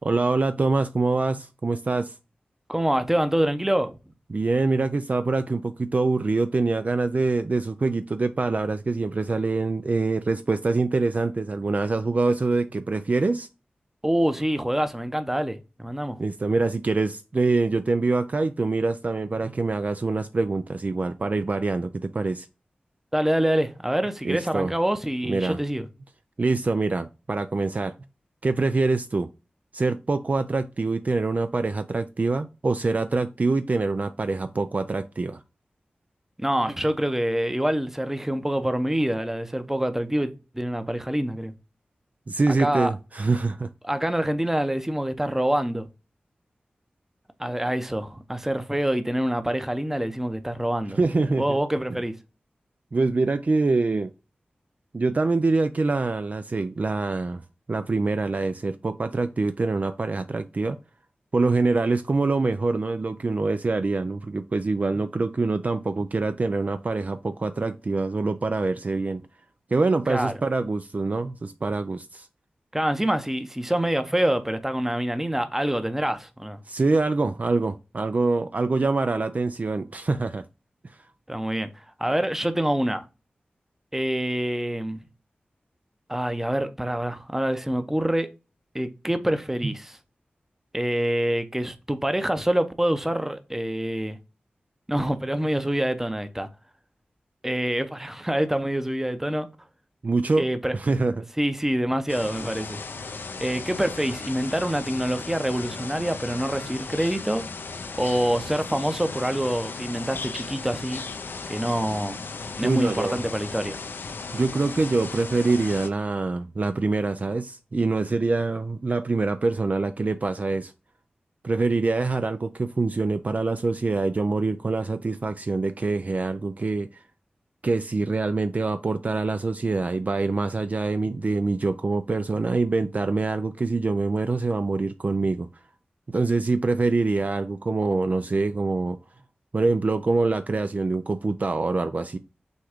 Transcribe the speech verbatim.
Hola, hola Tomás, ¿cómo vas? ¿Cómo estás? ¿Cómo va, Esteban? ¿Todo tranquilo? Bien, mira que estaba por aquí un poquito aburrido, tenía ganas de, de esos jueguitos de palabras que siempre salen eh, respuestas interesantes. ¿Alguna vez has jugado eso de qué prefieres? Uh, sí, juegazo, me encanta, dale, le mandamos. Listo, mira, si quieres, eh, yo te envío acá y tú miras también para que me hagas unas preguntas, igual, para ir variando, ¿qué te parece? Dale, dale, dale. A ver, si querés arrancar Listo, vos y yo te mira, sigo. listo, mira, para comenzar, ¿qué prefieres tú? ¿Ser poco atractivo y tener una pareja atractiva o ser atractivo y tener una pareja poco atractiva? No, yo creo que igual se rige un poco por mi vida, la de ser poco atractivo y tener una pareja linda, creo. Sí, sí, te... Acá, acá en Argentina le decimos que estás robando a, a eso, a ser feo y tener una pareja linda le decimos que estás robando. ¿Vos, vos qué preferís? Pues mira que yo también diría que la, la, se- la, la primera, la de ser poco atractivo y tener una pareja atractiva, por lo general es como lo mejor, ¿no? Es lo que uno desearía, ¿no? Porque pues igual no creo que uno tampoco quiera tener una pareja poco atractiva solo para verse bien. Que bueno, para eso es Claro. para gustos, ¿no? Eso es para gustos. Claro, encima si, si sos medio feo pero estás con una mina linda, algo tendrás, ¿o no? Sí, algo, algo, algo, algo llamará la atención. Está muy bien. A ver, yo tengo una. Eh, Ay, a ver, pará, pará. Ahora se me ocurre. Eh, ¿qué preferís? Eh, ¿que s- tu pareja solo puede usar... eh, No, pero es medio subida de tono esta. Eh, pará, esta es medio subida de tono. Eh, Mucho. pref- Sí, sí, demasiado me parece. Eh, ¿qué preferís? ¿Inventar una tecnología revolucionaria pero no recibir crédito? ¿O ser famoso por algo que inventaste chiquito así, que no, no es Uy, muy no, yo. importante para la historia? Yo creo que yo preferiría la, la primera, ¿sabes? Y no sería la primera persona a la que le pasa eso. Preferiría dejar algo que funcione para la sociedad y yo morir con la satisfacción de que dejé algo que, que sí realmente va a aportar a la sociedad y va a ir más allá de mi, de mi yo como persona, e inventarme algo que si yo me muero se va a morir conmigo. Entonces sí preferiría algo como, no sé, como, por ejemplo, como la creación de un computador o algo así.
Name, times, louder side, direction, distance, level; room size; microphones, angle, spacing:
voice 1, 0.0-2.2 4.3-13.5 16.2-22.5 24.2-24.7 25.2-25.6 26.4-27.9 28.4-29.3 29.7-35.4 42.3-43.7 50.9-51.6 52.9-54.1 54.9-57.4 57.7-60.8 61.3-69.2 69.7-72.3 76.7-80.5 80.8-81.0 100.0-100.5 100.7-101.3 112.6-113.2 114.3-120.7 121.4-127.0 127.6-135.5 136.1-139.0 139.5-142.2, right 3 dB, 45° right, 0.3 m, -25 dB
voice 2, 2.7-4.0 14.0-16.2 23.1-25.9 36.4-41.5 42.6-42.9 43.8-45.8 47.4-51.0 51.4-52.1 70.1-70.3 72.7-76.6 81.3-81.7 82.0-83.0 83.9-85.0 86.1-88.3 88.7-90.0 90.7-94.2 94.9-96.5 97.4-99.5 100.4-100.8 101.4-102.8 103.4-107.4 108.0-111.0 111.5-112.2 112.6-113.8, right 1 dB, 10° right, 0.7 m, -26 dB
forest aviary, 102.1-115.9, left 4 dB, 80° left, 0.5 m, -36 dB
6.1 x 2.3 x 3.5 m
cardioid pair, 45°, 4 cm